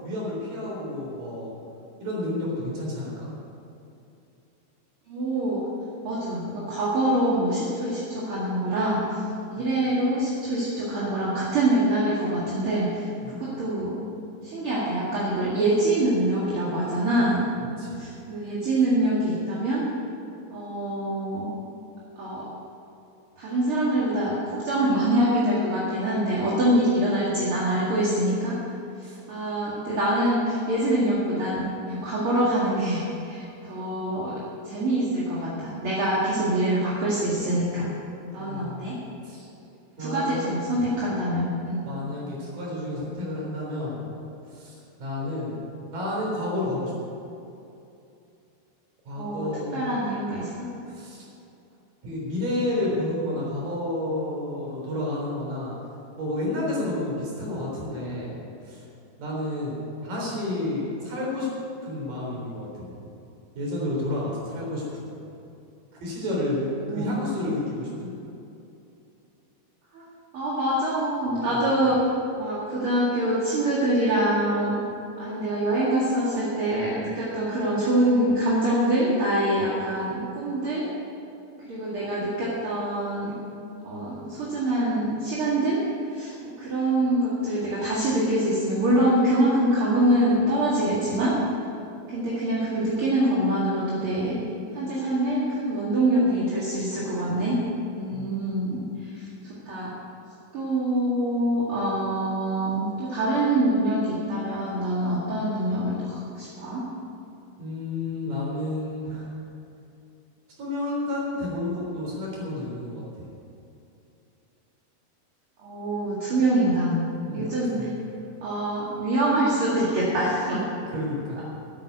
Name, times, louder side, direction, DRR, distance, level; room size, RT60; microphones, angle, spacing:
voice 1, 0.0-1.5 2.0-3.3 13.2-13.3 17.6-18.0 38.4-38.9 39.2-39.5 40.0-40.9 41.8-44.1 44.5-45.6 45.9-46.9 49.1-50.1 50.9-51.2 52.0-55.7 56.2-58.3 58.6-58.8 59.2-61.5 61.8-62.9 63.6-65.1 66.0-68.1 71.4-71.6 98.1-98.3 107.6-109.3 110.6-113.0 117.3-118.0 120.7-121.4, left 1 dB, 60° right, -4 dB, 5.5 m, -30 dB
voice 2, 5.1-5.6 6.0-13.9 14.4-17.4 18.0-19.9 20.5-21.5 22.2-22.4 23.4-28.6 29.0-34.4 34.6-37.9 38.3-39.0 40.0-41.8 49.2-50.7 66.9-67.3 69.9-70.0 70.3-72.0 72.4-74.7 75.2-80.8 81.6-83.4 83.8-85.8 86.1-91.3 92.1-94.4 94.7-97.6 97.9-99.9 100.5-106.8 115.6-117.0 117.3-117.9 118.4-120.6, right 1 dB, 40° right, -7 dB, 2.3 m, -25 dB
10.5 x 9.1 x 9.5 m, 2.7 s
omnidirectional pair, 4.5 m